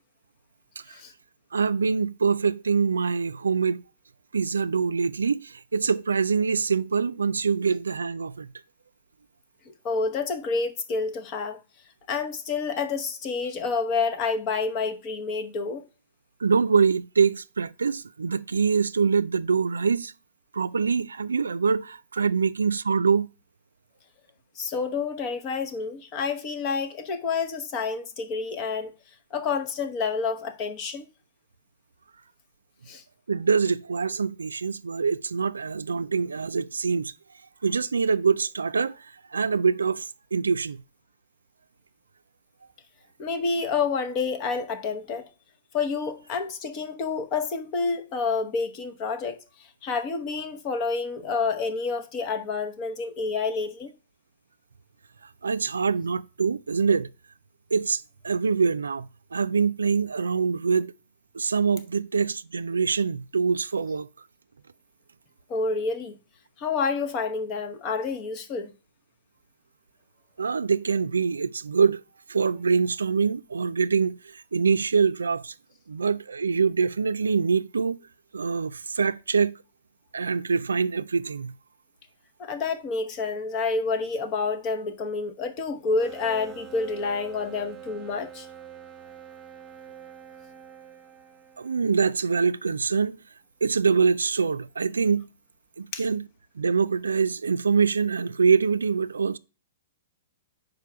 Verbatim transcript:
I've been perfecting my homemade pizza dough lately. It's surprisingly simple once you get the hang of it. Oh, that's a great skill to have. I'm still at the stage uh, where I buy my pre-made dough. Don't worry, it takes practice. The key is to let the dough rise properly. Have you ever tried making sourdough? Sourdough terrifies me. I feel like it requires a science degree and a constant level of attention. It does require some patience, but it's not as daunting as it seems. You just need a good starter and a bit of intuition. Maybe uh, one day I'll attempt it. For you, I'm sticking to a simple uh, baking projects. Have you been following uh, any of the advancements in A I lately? It's hard not to, isn't it? It's everywhere now. I've been playing around with some of the text generation tools for work. Oh, really? How are you finding them? Are they useful? Uh, they can be. It's good for brainstorming or getting initial drafts, but you definitely need to uh, fact check and refine everything. Uh, that makes sense. I worry about them becoming uh, too good and people relying on them too much. Um, that's a valid concern. It's a double edged sword. I think it can democratize information and creativity, but also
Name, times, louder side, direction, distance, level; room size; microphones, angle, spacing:
voice 1, 1.5-3.8 4.3-8.5 16.4-20.1 20.5-23.3 33.3-37.1 37.6-40.8 55.4-57.1 57.7-60.9 61.3-64.1 70.4-72.0 72.3-75.5 75.9-78.0 78.3-79.6 80.1-81.5 91.6-93.2 93.6-95.3 95.8-96.2 96.6-99.4, right 5 dB, 90° right, 0.3 m, -24 dB
voice 2, 9.8-11.6 12.1-15.8 24.5-28.9 29.3-31.0 32.9-33.0 43.2-45.3 45.7-49.4 49.8-53.9 65.5-66.2 66.6-68.7 82.4-88.5 95.9-96.0, left 4 dB, 35° left, 1.0 m, -28 dB
sound 1, 86.0-92.4, right 9 dB, 15° right, 1.1 m, -45 dB
5.0 x 4.6 x 5.9 m
hypercardioid pair, 120°, 0 cm